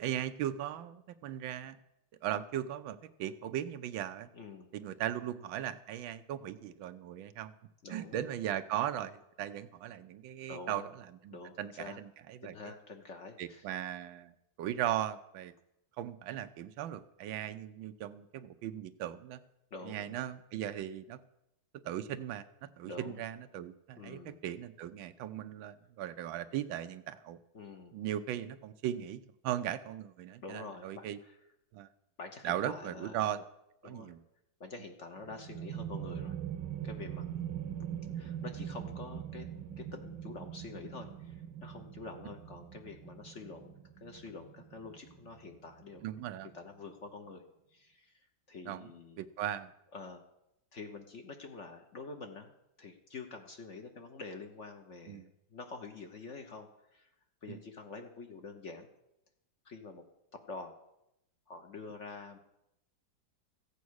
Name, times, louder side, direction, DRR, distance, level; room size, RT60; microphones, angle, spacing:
voice 1, 0.0-1.8 2.2-4.3 4.7-7.5 7.9-12.5 13.4-14.3 14.6-15.5 16.0-19.4 19.8-21.2 21.8-27.4 27.9-31.2 31.7-31.9 32.4-33.4 33.8-34.2 46.0-46.5 48.7-48.9 49.2-49.7 55.1-55.3, right 11 dB, 85° right, 11 dB, 1.5 m, -38 dB
voice 2, 4.3-4.7 7.8-8.1 10.5-10.8 11.3-12.0 12.4-13.7 19.7-20.2 22.8-23.2 23.9-24.4 27.5-27.9 30.4-31.4 32.2-33.3 33.8-34.1 34.6-36.4 36.8-37.3 38.1-39.5 39.8-46.1 46.5-47.4 47.7-49.2 49.9-50.2 50.7-52.5 52.8-57.1 57.4-58.9 59.6-60.1 60.3-60.7 61.5-62.4, left 4 dB, 45° left, 5 dB, 1.1 m, -47 dB
sound 1, 35.2-46.6, right 9 dB, 70° right, 1.3 m, -42 dB
15.0 x 8.3 x 6.3 m, 0.84 s
omnidirectional pair, 2.1 m